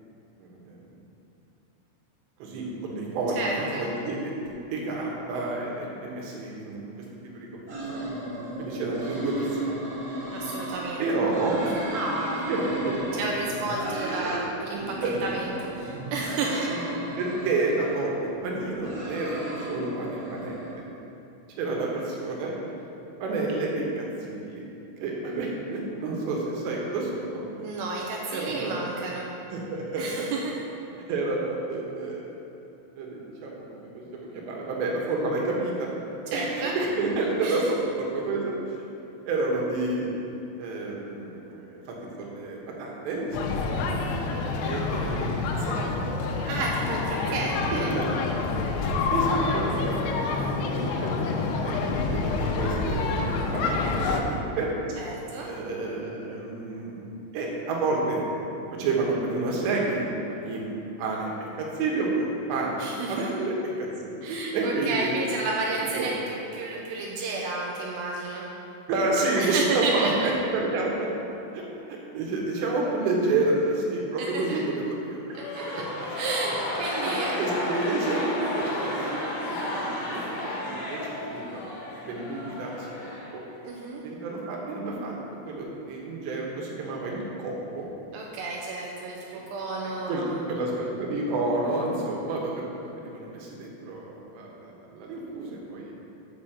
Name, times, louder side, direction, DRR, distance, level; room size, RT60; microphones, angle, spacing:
voice 1, 0.4-0.9 2.4-6.8 7.2-7.6 7.9-8.0 8.6-9.7 11.0-11.7 12.5-13.2 14.2-14.3 15.0-15.2 16.7-20.8 21.6-22.5 23.2-24.7 25.0-27.4 28.3-28.8 29.5-30.3 30.9-32.3 33.0-35.9 36.3-38.5 39.3-40.1 40.6-43.5 43.8-45.8 46.1-46.2 47.7-48.0 49.1-51.1 51.6-54.7 55.4-57.1 57.3-58.3 58.8-60.7 61.0-61.3 61.6-62.8 63.1-65.2 65.9-66.1 68.9-71.1 71.5-71.6 71.9-75.2 76.1-76.2 77.3-83.4 84.0-85.1 85.4-87.9 90.1-95.9, right 2 dB, 70° right, -2 dB, 3.2 m, -30 dB
voice 2, 3.4-3.9 10.3-11.1 11.9-12.4 13.2-16.7 27.6-29.3 30.0-30.4 36.3-36.7 37.4-37.6 46.5-47.9 55.0-55.5 62.8-63.2 64.2-68.4 69.4-70.3 74.2-74.6 75.3-75.8 76.2-77.3 83.6-84.0 88.1-90.4, right 3 dB, 90° right, -2 dB, 2.4 m, -31 dB
sound 1, 7.7-10.8 11.2-14.4 14.7-18.0 18.5-20.7, right 1 dB, 50° right, 2.7 m, -35 dB
sound 2, 43.3-54.2, left 3 dB, 85° left, 3.3 m, -27 dB
sound 3, 75.3-83.7, left 1 dB, 60° left, 3.2 m, -33 dB
7.4 x 5.4 x 6.6 m, 2.8 s
omnidirectional pair, 5.6 m